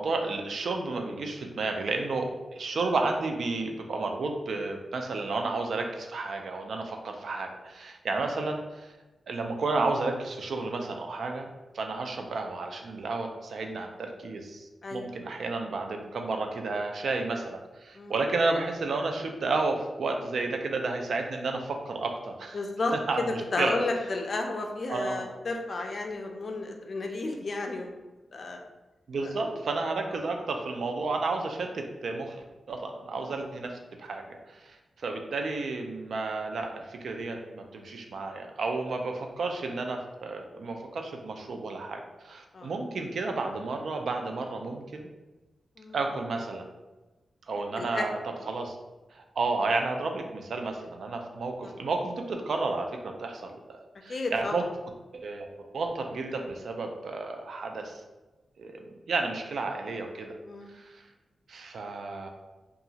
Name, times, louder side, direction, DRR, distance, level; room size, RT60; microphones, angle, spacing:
voice 1, 0.0-8.9 9.3-11.5 11.7-22.6 22.9-23.8 24.9-25.2 29.1-45.1 45.9-46.7 47.5-48.2 48.5-48.8 49.1-54.6 55.1-58.0 58.6-60.4 60.7-61.0 61.5-62.3, right 3 dB, 75° right, 3 dB, 0.3 m, -32 dB
voice 2, 14.8-15.1 17.9-18.1 22.5-23.3 23.5-27.9 28.3-28.6 29.2-29.3 33.1-33.3 42.5-42.7 45.8-46.0 47.8-48.1 51.6-51.7 54.1-54.5 60.4-60.8, left 2 dB, 50° left, 2 dB, 0.4 m, -32 dB
2.8 x 2.3 x 2.7 m, 1.1 s
wide cardioid pair, 110°, 0 cm